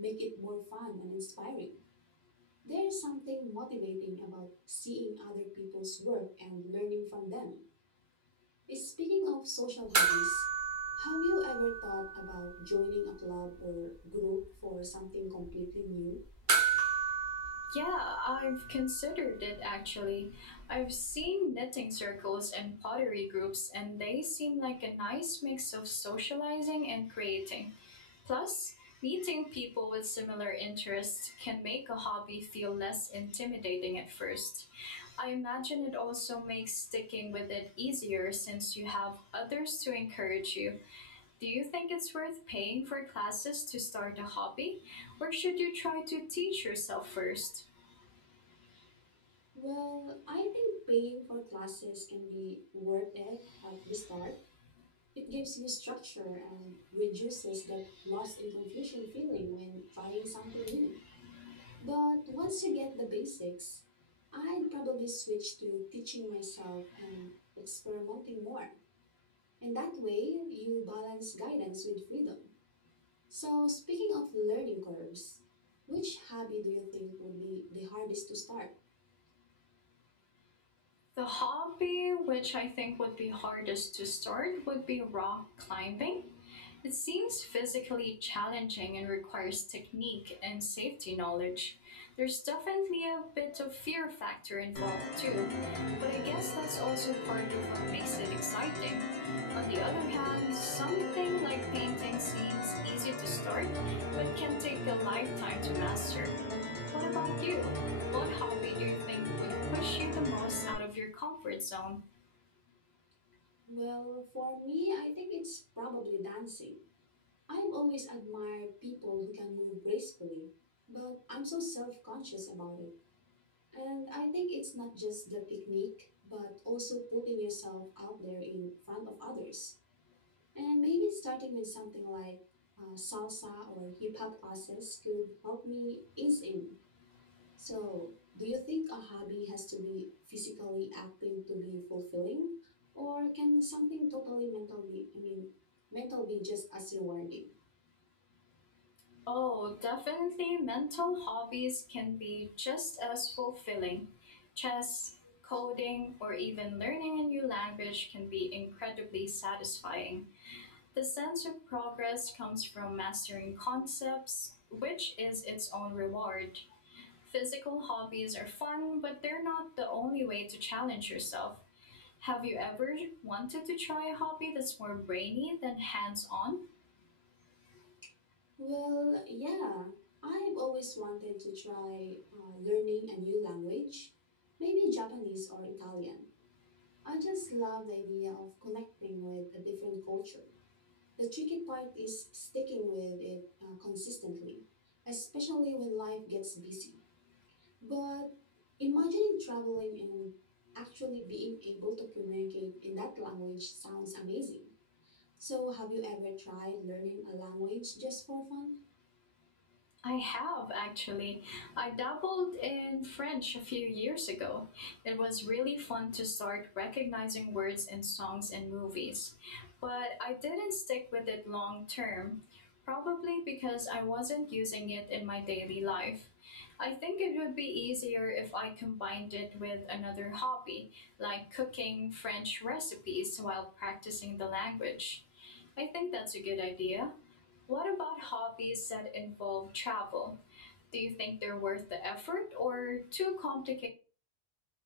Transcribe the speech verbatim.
make it more fun and inspiring. There is something motivating about seeing other people's work and learning from them. Speaking of social hobbies, have you ever thought about joining a club or group for something completely new? Yeah, I've considered it actually. I've seen knitting circles and pottery groups, and they seem like a nice mix of socializing and creating. Plus, meeting people with similar interests can make a hobby feel less intimidating at first. I imagine it also makes sticking with it easier since you have others to encourage you. Do you think it's worth paying for classes to start a hobby, or should you try to teach yourself first? Well, I think paying for classes can be worth it at the start. It gives you structure and reduces that lost in confusion feeling when trying something new. But once you get the basics, I'd probably switch to teaching myself and experimenting more. And that way, you balance guidance with freedom. So, speaking of learning curves, which hobby do you think would be the hardest to start? The hobby which I think would be hardest to start would be rock climbing. It seems physically challenging and requires technique and safety knowledge. There's definitely a bit of fear factor involved too, but I guess that's also part of what makes it exciting. On the other hand, something like painting seems easy to start, but can take a lifetime to master. What about you? What hobby do you think would push you the most out of your comfort zone? Well, for me, I think it's probably dancing. I've always admired people who can move gracefully, but I'm so self conscious about it. And I think it's not just the technique, but also putting yourself out there in front of others. And maybe starting with something like uh, salsa or hip hop classes could help me ease in. So, do you think a hobby has to be physically active to be fulfilling? Or can something totally mentally, I mean, mental be just as rewarding? Oh, definitely mental hobbies can be just as fulfilling. Chess, coding, or even learning a new language can be incredibly satisfying. The sense of progress comes from mastering concepts, which is its own reward. Physical hobbies are fun, but they're not the only way to challenge yourself. Have you ever wanted to try a hobby that's more brainy than hands on? Well, yeah, I've always wanted to try uh, learning a new language, maybe Japanese or Italian. I just love the idea of connecting with a different culture. The tricky part is sticking with it uh, consistently, especially when life gets busy. But imagining traveling and actually being able to communicate in that language sounds amazing. So, have you ever tried learning a language just for fun? I have actually. I dabbled in French a few years ago. It was really fun to start recognizing words in songs and movies. But I didn't stick with it long term, probably because I wasn't using it in my daily life. I think it would be easier if I combined it with another hobby, like cooking French recipes while practicing the language. I think that's a good idea. What about hobbies that involve travel? Do you think they're worth the effort or too complicated?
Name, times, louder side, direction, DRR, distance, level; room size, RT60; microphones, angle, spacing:
voice 1, 0.0-1.8 2.6-7.6 8.7-10.4 11.0-16.2 35.7-35.8 49.5-54.3 55.2-60.9 61.8-63.8 64.3-67.3 67.6-68.7 69.6-72.5 73.3-75.4 75.9-78.7 93.5-93.6 113.7-116.8 117.5-120.5 120.9-122.9 123.7-125.9 126.2-129.7 130.5-132.4 132.8-136.7 137.6-138.1 138.3-142.5 142.9-145.5 145.9-147.5 178.6-179.9 180.2-184.1 184.6-186.2 187.0-190.4 191.2-194.6 195.0-196.9 197.8-198.3 198.8-200.3 200.7-204.7 205.4-208.8, left 2 dB, 20° right, -4 dB, 1.3 m, -37 dB
sound 1, 9.9-12.6 12.9-13.0 16.5-19.1 21.2-21.3, right 6 dB, 50° right, 0.9 m, -33 dB
voice 2, 17.7-28.7 29.0-47.5 53.5-53.9 58.0-58.1 60.5-61.9 66.9-67.2 81.2-106.3 106.9-107.7 108.1-112.0 149.1-155.1 155.4-166.6 166.9-171.5 171.9-176.6 210.0-222.4 222.9-237.1 237.7-243.9, left 4 dB, 70° left, 1 dB, 1.0 m, -37 dB
sound 2, 94.8-110.8, left 1 dB, 35° left, 0.8 m, -37 dB
2.5 x 2.3 x 3.4 m, 0.34 s
omnidirectional pair, 1.1 m